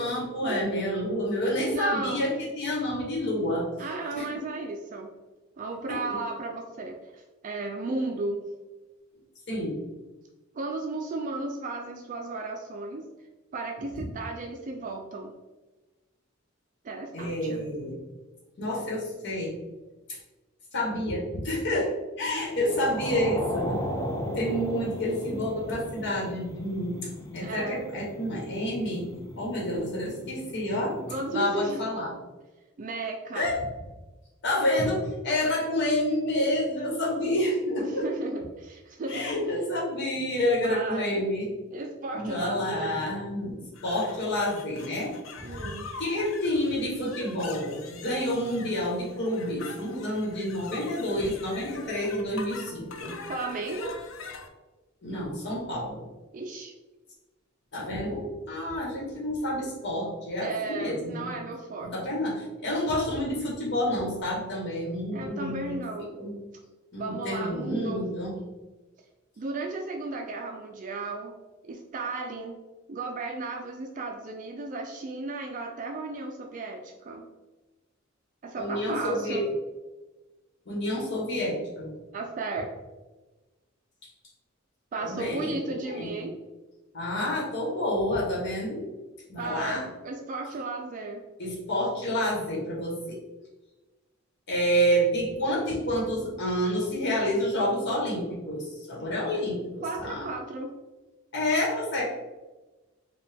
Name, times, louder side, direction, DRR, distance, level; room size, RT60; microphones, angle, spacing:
voice 1, 0.0-3.7 4.1-4.4 5.9-6.1 9.5-9.7 17.1-18.0 18.6-19.5 20.1-20.2 20.7-23.8 24.3-29.0 29.4-31.0 31.3-32.1 33.3-33.7 34.4-38.1 39.1-41.5 42.1-45.1 46.0-53.1 55.0-56.0 57.7-61.3 61.8-65.8 66.2-66.4 66.9-68.4 78.5-79.4 80.7-81.9 85.0-86.1 86.9-88.9 89.3-89.9 91.4-93.2 94.5-100.3 101.3-102.0, left 1 dB, 60° left, -4 dB, 1.1 m, -29 dB
voice 2, 1.7-2.2 3.8-5.1 5.6-8.4 10.5-13.1 13.5-15.3 16.8-17.6 27.4-27.9 31.1-31.8 32.8-33.5 37.8-39.3 40.6-41.2 41.7-43.1 45.4-45.9 53.3-54.0 56.3-56.7 60.4-61.9 65.1-66.1 67.0-68.1 69.4-71.3 71.6-72.6 72.9-77.3 78.4-79.4 82.1-82.7 84.9-86.3 89.4-91.2 99.8-100.7, right 3 dB, 40° right, 2 dB, 0.3 m, -34 dB
sound 1, 22.5-31.2, equal, 15° left, 0.5 m, -36 dB
guitar string creaking, 43.8-54.5, left 4 dB, 75° left, 0.5 m, -44 dB
4.6 x 2.2 x 3.3 m, 1.2 s
head